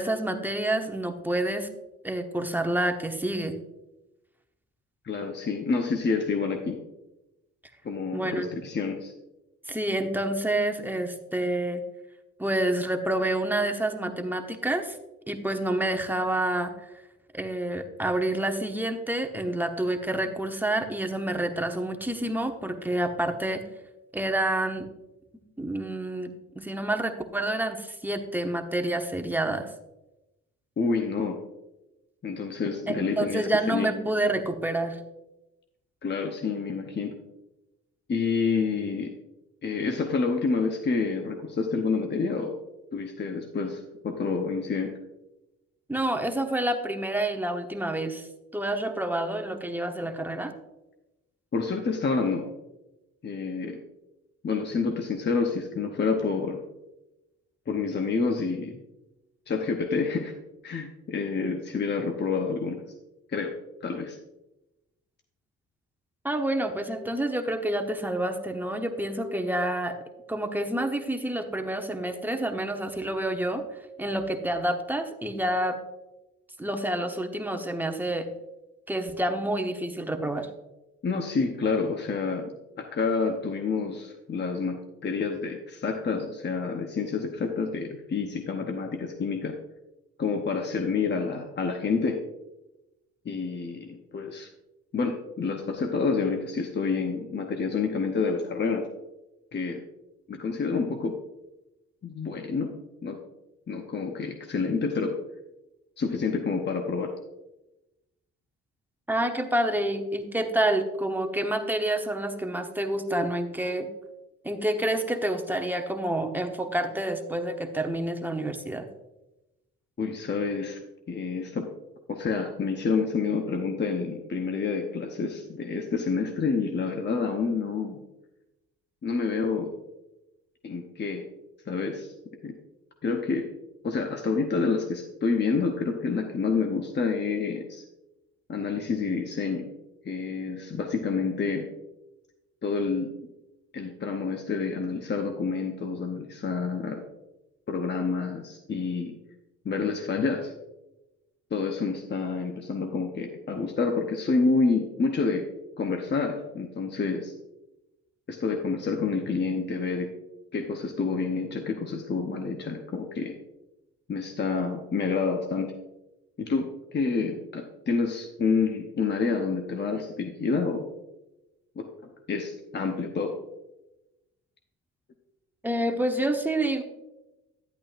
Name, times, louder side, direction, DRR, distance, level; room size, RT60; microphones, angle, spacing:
voice 1, 0.0-1.7 2.0-3.6 8.1-8.5 9.7-11.8 12.4-15.0 15.3-16.7 17.3-23.6 24.1-24.9 25.6-26.3 26.6-29.7 32.9-35.0 45.9-48.3 48.5-50.5 66.2-70.0 70.3-73.6 74.0-75.8 76.6-78.3 78.9-80.5 109.1-113.9 114.4-118.9 175.6-176.8, right 1 dB, 5° right, 4 dB, 1.0 m, -28 dB
voice 2, 5.0-6.8 7.8-9.1 30.8-31.4 32.2-33.9 36.0-37.1 38.1-39.1 39.6-42.5 42.9-45.0 51.5-52.4 53.2-53.8 54.4-56.6 57.7-58.8 59.5-60.3 60.6-62.8 63.3-63.5 63.8-64.2 81.0-82.5 82.8-89.6 90.2-92.2 93.2-94.5 94.9-98.9 99.5-99.8 100.3-101.2 102.0-102.7 103.0-103.2 103.7-105.2 106.0-107.1 120.0-120.8 121.1-121.7 122.1-128.0 129.0-129.7 130.6-131.2 131.7-132.1 132.4-132.6 133.0-133.5 133.8-137.8 138.5-139.7 140.0-141.7 142.6-143.1 143.7-147.0 147.7-149.1 149.6-150.5 151.5-155.5 155.8-157.3 158.3-160.1 160.5-163.3 164.1-165.8 166.4-170.8 171.8-171.9 172.3-173.3, left 4 dB, 35° left, 3 dB, 0.9 m, -28 dB
10.5 x 8.6 x 2.5 m, 0.97 s
cardioid pair, 90°, 30 cm